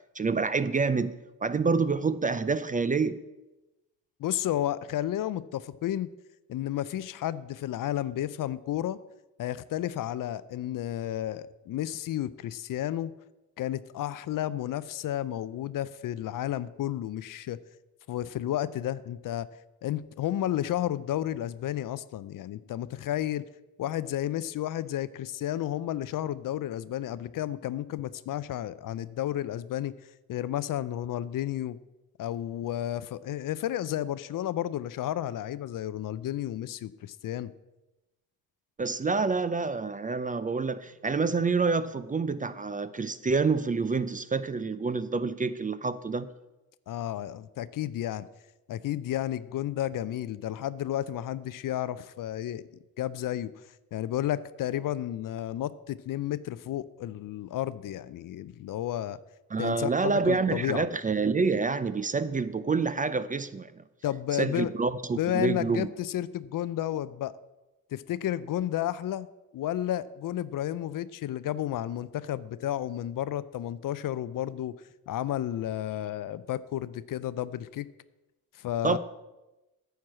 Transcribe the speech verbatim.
عشان يبقى لعيب جامد، وبعدين برضه بيحط اهداف خياليه. بص، هو خلينا متفقين ان مفيش حد في العالم بيفهم كورة هيختلف على ان ميسي وكريستيانو كانت احلى منافسة موجودة في العالم كله. مش في, في الوقت ده انت انت هم اللي شهروا الدوري الاسباني اصلا. يعني انت متخيل واحد زي ميسي وواحد زي كريستيانو هم اللي شهروا الدوري الاسباني؟ قبل كده كان ممكن ما تسمعش ع- عن الدوري الاسباني غير مثلا رونالدينيو، او ف- فرق زي برشلونة برضو اللي شهرها لعيبة زي رونالدينيو وميسي وكريستيانو. بس لا لا لا، يعني انا بقول لك، يعني مثلا ايه رايك في الجون بتاع كريستيانو في اليوفنتوس؟ فاكر الجون الدبل كيك اللي حطه ده؟ اه اكيد يعني. اكيد يعني الجون ده جميل، ده لحد دلوقتي ما حدش يعرف آه، ي- جاب زيه. يعني بيقول لك تقريبا آه، نط اتنين متر فوق الارض، يعني اللي هو آه كإنسان لا لا، خارق بيعمل حاجات للطبيعة. خياليه، يعني بيسجل بكل حاجه في جسمه يعني. طب بيسجل بما براسه بما انك برجله. جبت سيرة الجون دوت بقى، تفتكر الجون ده احلى ولا جون ابراهيموفيتش اللي جابه مع المنتخب بتاعه من بره ال تمنتاشر وبرضه عمل آه، باكورد كده دبل كيك؟ ف طب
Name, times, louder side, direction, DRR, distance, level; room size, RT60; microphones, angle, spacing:
voice 1, 0.2-3.2 38.8-46.3 59.5-63.8 64.3-65.9 78.8-79.0, right 4 dB, 25° right, 14 dB, 0.4 m, -27 dB
voice 2, 4.2-6.1 6.5-9.0 9.4-13.1 13.6-17.6 18.1-19.5 19.8-23.4 23.8-29.9 30.3-31.8 32.2-37.5 46.9-48.3 48.7-52.6 53.0-53.5 53.9-59.2 59.6-60.9 64.0-64.7 65.2-67.3 67.9-69.3 69.5-74.7 75.1-77.9 78.5-79.0, left 12 dB, 60° left, 17 dB, 0.5 m, -32 dB
9.3 x 4.6 x 7.4 m, 1.0 s
cardioid pair, 70°, 37 cm